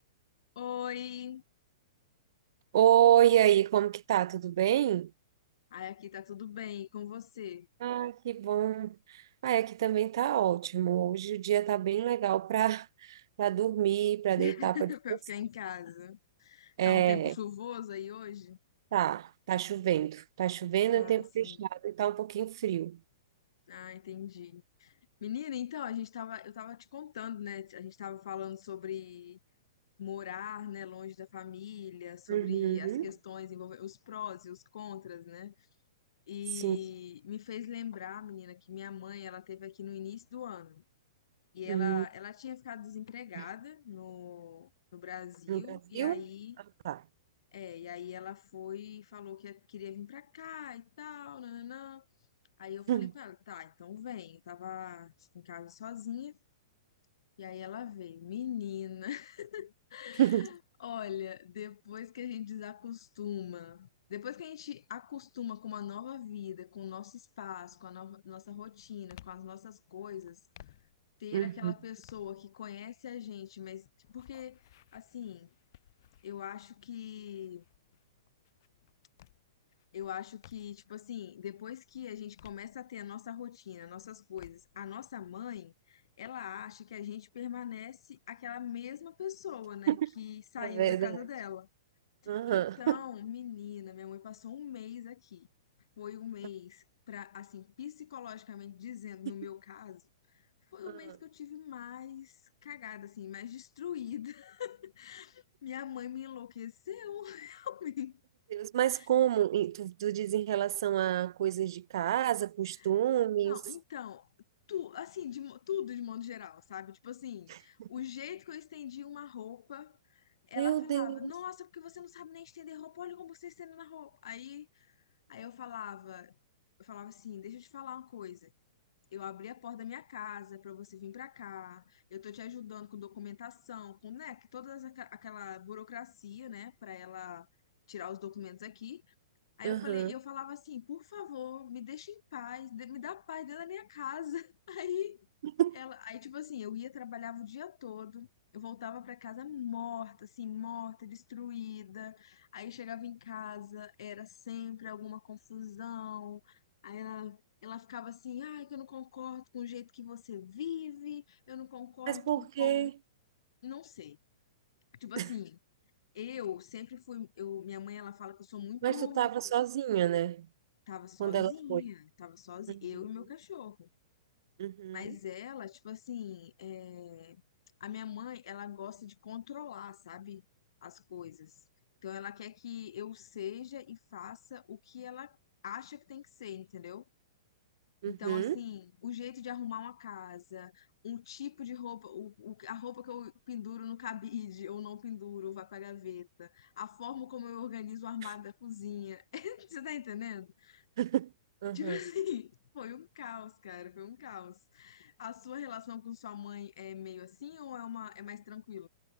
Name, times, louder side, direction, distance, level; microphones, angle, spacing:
voice 1, 0.5-1.4 5.7-7.7 14.4-18.6 20.9-21.6 23.7-24.9 25.2-29.4 30.0-35.5 36.3-40.8 41.5-46.6 47.5-52.0 52.6-56.4 57.4-70.4 71.2-73.9 74.1-74.6 74.9-75.5 76.2-77.6 79.9-91.7 92.2-95.5 96.0-100.0 100.7-102.3 102.6-108.2 108.9-109.1 112.8-112.9 113.4-114.3 114.7-120.0 120.5-124.7 125.3-126.3 126.8-128.5 129.1-137.5 137.9-139.0 139.6-145.3 145.7-148.3 148.5-162.9 163.6-164.2 165.0-165.6 166.1-169.6 170.9-173.9 174.9-177.4 177.8-180.4 180.8-181.5 182.0-185.4 185.6-187.0 188.1-200.8 201.7-208.9, left 10 dB, 60° left, 1.3 m, -42 dB
voice 2, 2.7-5.1 7.8-14.9 16.8-17.3 18.9-23.0 32.3-33.1 36.6-36.8 41.7-42.1 43.4-43.5 45.5-46.2 46.8-47.0 52.9-53.1 60.2-60.5 71.3-71.7 89.9-90.1 90.6-91.2 92.3-93.0 108.5-113.6 120.6-121.3 139.6-140.1 145.6-145.8 162.1-162.9 165.2-165.3 168.8-170.5 171.2-171.8 172.7-172.8 174.6-175.0 188.0-188.6 201.0-201.3 201.6-202.0, right 12 dB, 50° right, 0.4 m, -28 dB
sound 1, 66.6-67.0 67.5-81.0 81.4-83.3 83.7-86.3, left 14 dB, 45° left, 4.4 m, -61 dB
hypercardioid pair, 175°, 3 cm